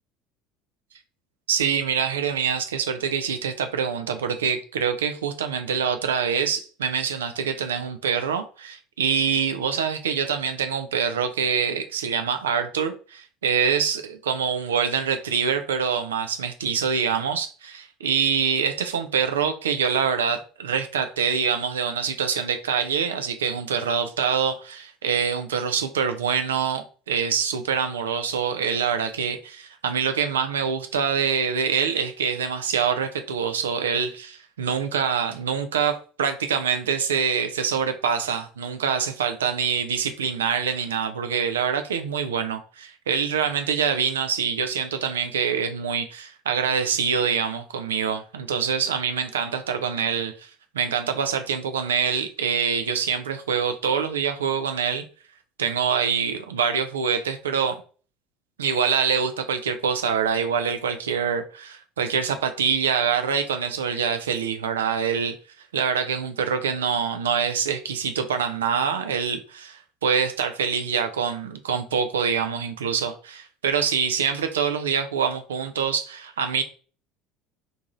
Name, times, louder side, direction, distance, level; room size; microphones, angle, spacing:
voice 1, 1.5-50.5 50.7-55.0 55.6-57.8 58.6-65.4 65.7-76.6, right 7 dB, 90° right, 0.3 m, -25 dB
2.6 x 2.4 x 2.9 m
hypercardioid pair, 75°, 0 cm